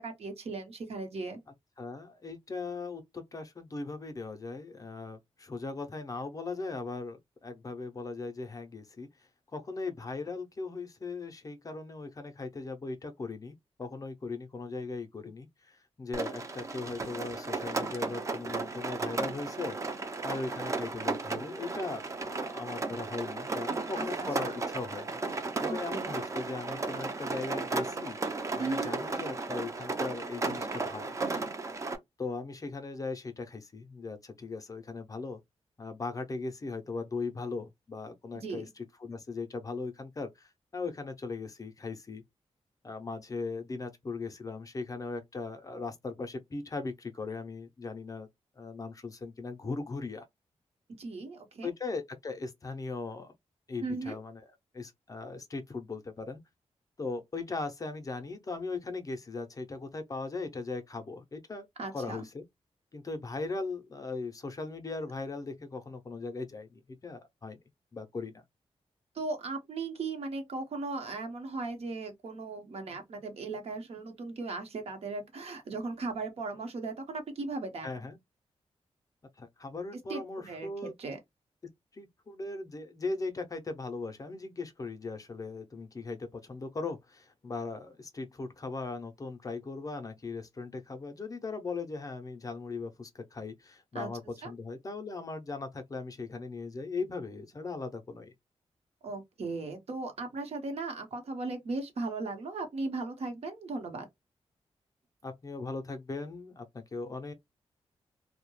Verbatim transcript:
কাটিয়েছিলেন সেখানে যেয়ে? আচ্ছা, এইটা উত্তরটা আসলে দুই ভাবেই দেওয়া যায়। আ সোজা কথায় নাও বলা যায়, আবার একভাবে বলা যায় যে হ্যাঁ, গেছি। কখনো এই ভাইরাল কেউ হইছে সেই কারণে ওইখানে খাইতে যাবো এটা করিনি। কখনোই করিনি, কোন জায়গায়ই করিনি। যে একটা কেউ হয়তোবা সোশ্যাল মিডিয়া বা কোন মাধ্যমে ভাইরাল হইছে, আর ওইখানে খাইতে যাইতে হবে। এটা আমার দ্বারা হয়নি বা কখনো করার ইচ্ছাও হয়নি। তবে এমন হয়েছে যে আমরা কোন একটা জায়গায় গেছি, আমি জানি যে আচ্ছা ওইখানকার এই জিনিসটা ভালো। তো আমি সেখানে যাই সেটা খাইছি। যে আচ্ছা ঠিক আছে ওইখানে ভালো। আ বাঘাটে গেছি হয়তোবা দই ভালো বা কোন একটা জি। স্ট্রিট ফুড আছে যেটা ভালো ওইখানকার। আ ওইখানে চলে গেছি, খাইছি। আ মাঝে দিনাজপুর গেছিলাম। সেখানেও একটা আ রাস্তার পাশে পিঠা বিক্রি করে। আমি জানি না আ নাম শুনছেন কিনা ঘুরঘুরিয়া। জি, ওকে। ওইটা একটা স্থানীয় এই হুম, পিঠা হুম। মানে ইস আ স্ট্রিট ফুড বলতে পারেন। তো ঐটা আছে আমি জানি। তো আমি ঐখানে গেছি যে আচ্ছা এটা কোথায় পাওয়া যায় এটা যেয়ে খাবো। এটা করা আচ্ছা। হইছে। কিন্তু ওই ভাইরাল আ ওই সোশ্যাল মিডিয়ার ভাইরাল দেখে কখনো কোন জায়গায় যাইনি। এটা হয়নি বা করি না। তো আপনি কি মানে কখনো এমন হয় যে কোনো মানে আপনাদের এলাকায় আসলে নতুন কেউ আসলে তাদের এক যখন খাবারের পরামর্শ দেয় তখন আপনি কিভাবে দেন? হ্যাঁ, হ্যাঁ। আচ্ছা খাবারের স্ট্রিট পরামর্শ ফুডের তো ক্ষেত্রে? স্ট্রিট ফুডের যে, যে যেইটা খাইতে ভালোবাসে আমি জিজ্ঞেস করি যে আসলে তুমি কি খাইতে পছন্দ করো? বা স্ট্রিট ফুড খাবা, নতুন ট্রাই করবা নাকি রেস্টুরেন্টে খাবা? যদি তারা বলে যে হ্যাঁ, আমি ঝালমুড়ি বা ফুচকা খাই বা আমার আচ্ছা, আচ্ছা। পছন্দ হয় তাহলে আমার জানা থাকলে আমি সেখানে নিয়ে যাই। এইভাবে এছাড়া আলাদা কোন ই ওকে। তো আপনার সাথে না আ কথা বলে বেশ ভালো লাগলো। আপনি ভালো থাকবেন। ধন্যবাদ। আপনিও ভালো থাকবেন। আপনাকেও অনেক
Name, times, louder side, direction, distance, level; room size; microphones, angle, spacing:
voice 1, 0.0-1.4 24.0-24.5 25.7-26.2 28.6-28.9 38.3-38.7 50.9-51.7 53.8-54.2 61.8-62.3 69.1-77.9 80.1-80.7 81.0-81.2 93.9-94.1 94.4-94.5 99.0-104.1, right 3 dB, 65° right, 0.8 m, -37 dB
voice 2, 1.8-9.1 9.5-25.2 25.6-28.2 28.6-31.2 32.2-35.4 35.8-42.2 42.8-48.3 48.5-50.3 51.6-53.3 53.7-54.5 54.7-56.4 57.0-61.7 61.9-62.4 62.9-67.6 67.9-68.4 77.8-78.2 79.4-80.9 81.9-98.3 105.2-107.3, left 3 dB, 30° left, 0.5 m, -39 dB
Rain, 16.1-32.0, right 3 dB, 30° right, 0.4 m, -35 dB
2.2 x 2.0 x 3.0 m
wide cardioid pair, 125°, 11 cm